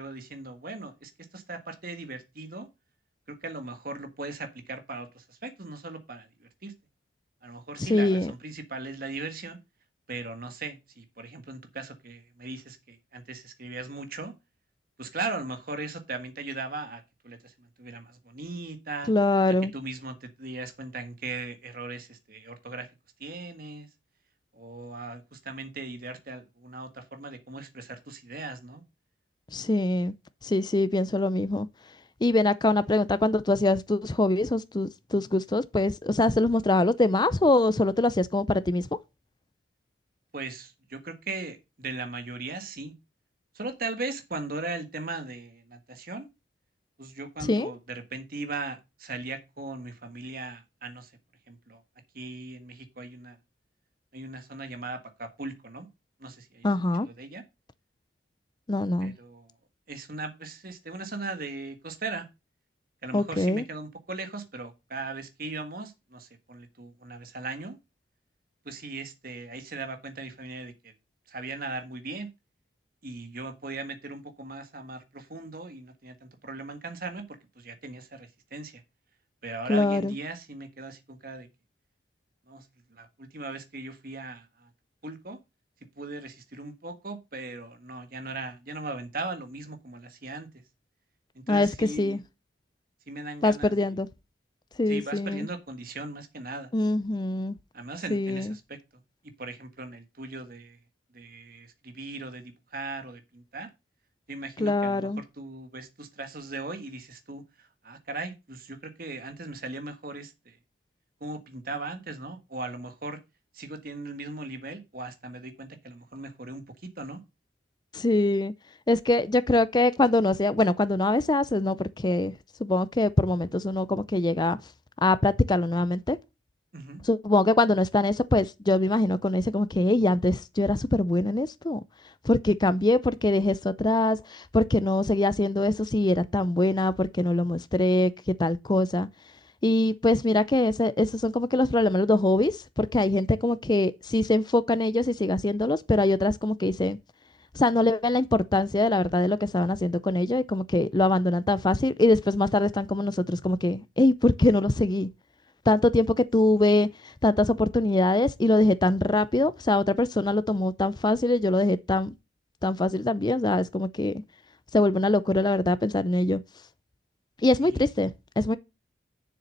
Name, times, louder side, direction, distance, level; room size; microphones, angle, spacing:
voice 1, 0.0-2.7 3.3-6.7 7.4-9.6 10.1-14.3 15.0-19.1 19.7-22.9 23.2-23.9 24.5-28.8 40.3-42.9 43.5-46.3 47.0-51.1 51.5-51.8 52.1-53.4 54.1-55.9 56.2-56.7 57.0-57.4 59.0-59.5 59.9-62.3 63.0-67.8 68.6-70.9 71.3-72.3 73.0-78.8 79.4-81.5 82.5-84.7 85.0-85.4 85.9-90.6 91.3-92.2 93.1-93.9 94.9-96.7 97.7-100.8 101.1-103.7 104.3-110.6 111.2-113.2 113.5-117.2 126.7-127.0 167.6-167.9, right 3 dB, 50° right, 1.5 m, -38 dB
voice 2, 7.9-8.3 19.1-19.7 29.5-30.1 30.4-31.7 32.2-38.9 47.5-47.7 56.6-57.1 58.7-59.1 63.1-63.6 79.7-80.1 91.5-92.2 93.4-94.1 94.8-95.5 96.7-97.6 98.1-98.5 104.6-105.2 117.9-118.5 118.9-122.3 122.6-124.6 125.0-126.2 127.1-131.8 132.2-139.1 139.6-147.0 147.6-155.1 155.7-156.9 157.2-162.1 162.6-164.2 164.7-166.4 167.4-168.6, left 2 dB, 20° left, 0.5 m, -23 dB
7.3 x 6.7 x 5.4 m
head